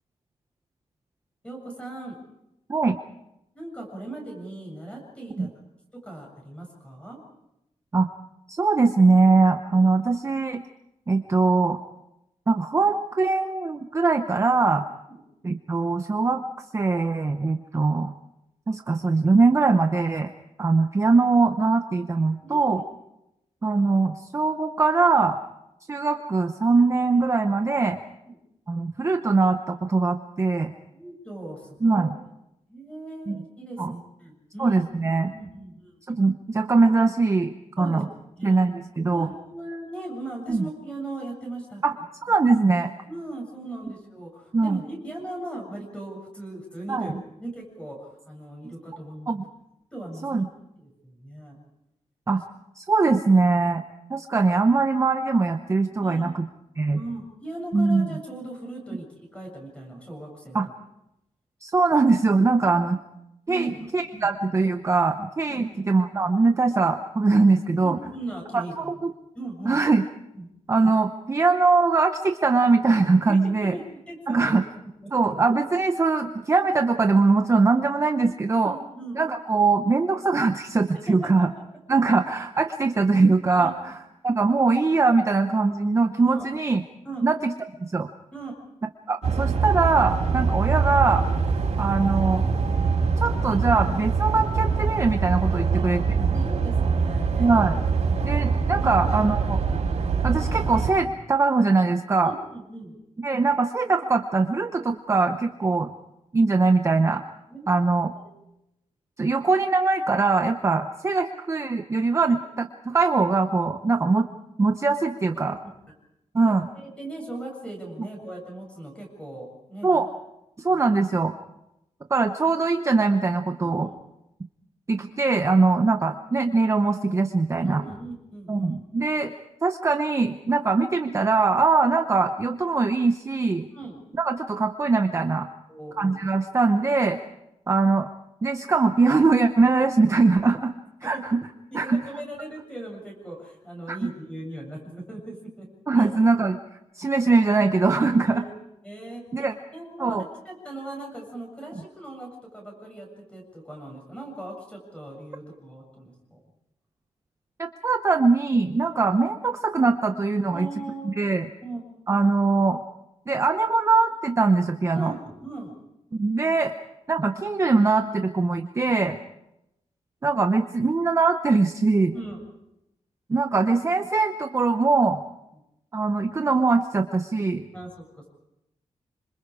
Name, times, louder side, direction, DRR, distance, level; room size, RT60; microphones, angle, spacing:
voice 1, 1.4-2.2 3.5-5.5 5.9-7.2 15.1-15.2 22.4-22.8 28.2-28.4 30.9-32.1 32.7-34.9 35.3-35.9 37.8-38.1 38.4-38.6 39.1-41.8 43.0-49.3 49.9-50.5 50.8-51.6 56.0-56.4 56.9-59.1 59.3-60.6 63.5-63.9 64.1-64.3 65.5-65.7 67.8-68.9 69.3-69.8 70.4-70.5 73.3-74.6 78.6-79.1 80.9-81.6 83.6-83.7 86.3-86.5 87.0-87.2 88.3-88.5 95.7-96.0 96.3-97.6 98.8-98.9 102.2-103.0 107.5-107.7 108.1-108.3 112.2-112.3 115.4-115.7 116.4-120.1 123.6-124.0 127.6-128.8 133.7-134.0 135.7-136.2 141.0-141.2 141.7-145.7 146.0-146.1 148.0-148.5 148.8-149.5 149.7-156.4 160.5-161.1 161.6-161.8 164.9-165.8 172.1-172.4 177.7-178.3, right 2 dB, 10° left, 0 dB, 7.4 m, -38 dB
voice 2, 8.5-10.6 11.1-11.8 12.5-14.8 15.4-16.4 16.7-18.1 18.7-20.3 20.6-22.8 23.6-25.4 25.9-28.0 28.7-30.7 31.8-32.1 33.3-33.4 33.8-33.9 34.6-35.3 36.1-38.1 38.4-39.3 40.5-40.6 41.8-41.9 42.2-42.9 44.5-44.8 46.9-47.1 49.3-49.5 50.2-50.4 52.3-52.4 52.8-53.8 54.1-56.4 56.8-57.0 57.7-58.1 60.5-60.7 61.6-63.0 63.5-67.9 68.5-69.1 69.7-70.0 70.7-73.7 74.3-74.6 75.1-78.8 79.1-81.5 81.9-84.0 84.2-86.8 87.2-87.5 87.9-88.1 89.1-91.2 91.8-92.4 93.2-96.4 97.4-97.7 98.2-99.6 100.2-102.3 103.2-105.9 106.3-107.2 107.7-108.1 109.2-114.3 114.6-115.6 116.3-116.6 119.8-120.1 120.6-121.3 122.1-123.9 124.9-127.8 128.5-129.3 129.6-133.7 134.2-135.5 136.0-137.2 137.7-138.1 138.4-140.7 141.0-141.4 141.7-142.0 143.9-144.0 145.9-146.6 146.9-148.4 149.3-149.5 150.0-150.2 157.6-160.7 161.0-161.5 162.1-162.8 163.3-165.1 166.1-166.7 167.1-169.2 170.2-172.1 173.3-175.2 175.9-177.6, right 3 dB, 25° right, 6 dB, 0.8 m, -22 dB
sound 1, 89.2-100.9, right 5 dB, 65° right, 4.5 m, -24 dB
27.0 x 26.0 x 4.9 m, 0.87 s
wide cardioid pair, 170°, 12 cm